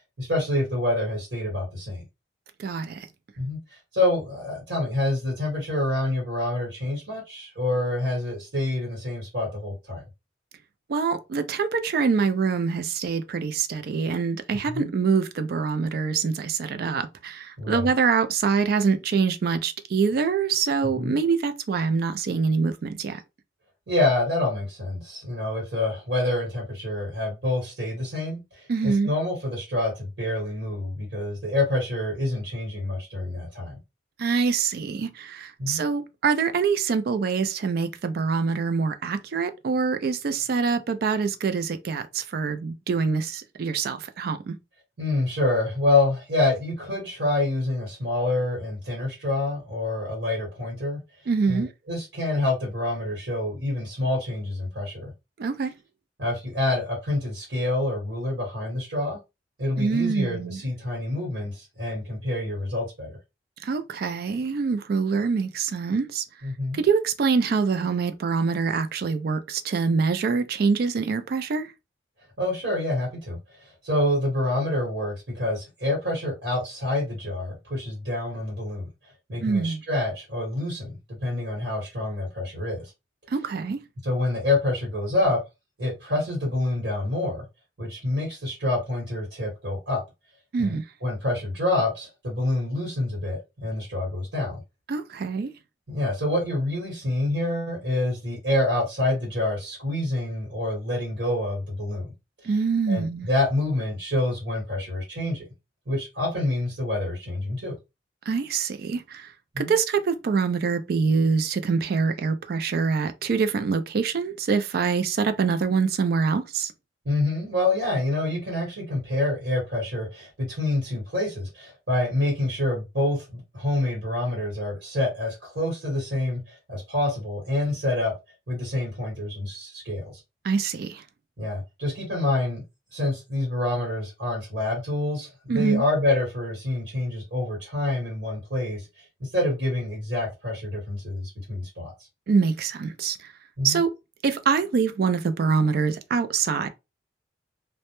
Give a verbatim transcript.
especially if the weather has stayed about the same. Got it. Mhm. So, uh, tell me, has the temperature around your barometer changed much, or has it stayed in the same spot the whole time? Well, the temperature in my room has stayed pretty steady, and I Mhm. haven't moved the barometer since I set it up. The Right. weather outside hasn't changed much either, so Mhm. maybe that's why I'm not seeing any movements yet. Yeah, that all makes sense. You know, if the weather and temperature have both stayed the same, it's Hmm. normal for the straw to barely move because the air pressure isn't changing much during that time. I see. Mhm. So, are there any simple ways to make the barometer more accurate, or is this setup about as good as it gets for doing this yourself at home? Mm, sure. Well, yeah, you could try using a smaller and thinner straw or a lighter pointer, and Hmm. this can help the barometer show even small changes in pressure. Okay. Now, if you add a printed scale or ruler behind the straw, it'll be easier to Mm. see tiny movements and compare your results better. Okay, ruler makes sense. Hmm. Could you explain how the homemade barometer actually works to measure changes in air pressure? Oh, sure. Yeah, happy to. So the barometer works because air pressure outside the jar pushes down on the balloon, making it Mm. stretch or loosen depending on how strong that pressure is. Okay. So when the air pressure goes up, it presses the balloon down more, which makes the straw pointer tip go up. And Mm. when pressure drops, the balloon loosens a bit and the straw goes down. Okay. Yeah, so what you're really seeing here is the air outside the jar squeezing or letting go of the balloon. And Mm. that movement shows when pressure is changing, which often means the weather is changing too. I see. Could Mhm. this type of barometer be used to compare air pressure at two different locations if I set up another one somewhere else? Mhm. Well, yeah, you know, you can actually compare air pressure between two places by making sure both homemade barometers are set as close to the same as possible and set up with the same pointers and s- scales. I see. Yeah, just keep in mind, since these barometers aren't lab tools, they Hmm. are better for seeing changes over time in one place instead of giving exact pressure differences between spots. Makes sense. Mhm. So, if I leave one of the barometers outside,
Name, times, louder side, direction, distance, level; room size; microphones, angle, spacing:
voice 1, 0.2-2.0 3.4-10.0 14.7-14.9 17.6-17.9 21.0-21.2 23.9-33.7 35.6-35.8 45.0-51.0 51.5-55.1 56.2-59.2 59.6-63.1 66.4-66.8 72.4-78.9 79.3-82.9 84.0-85.4 85.8-87.4 87.8-90.0 90.6-90.7 91.0-94.6 95.9-102.1 102.4-102.5 102.9-105.4 105.9-107.7 109.5-109.7 117.0-128.1 128.5-130.1 131.4-132.6 132.9-141.9 143.6-143.8, left 2 dB, 70° right, 1.1 m, -27 dB
voice 2, 2.6-3.1 10.9-23.2 28.7-29.1 34.2-44.6 51.3-51.7 55.4-55.7 59.8-60.6 63.6-66.3 66.7-71.7 79.4-79.8 83.3-83.8 90.5-90.8 94.9-95.5 102.4-103.3 108.3-116.7 130.4-131.0 135.5-135.8 142.3-143.3 143.6-143.9 144.2-146.7, right 5 dB, 55° right, 0.3 m, -25 dB
2.1 x 2.0 x 2.9 m
head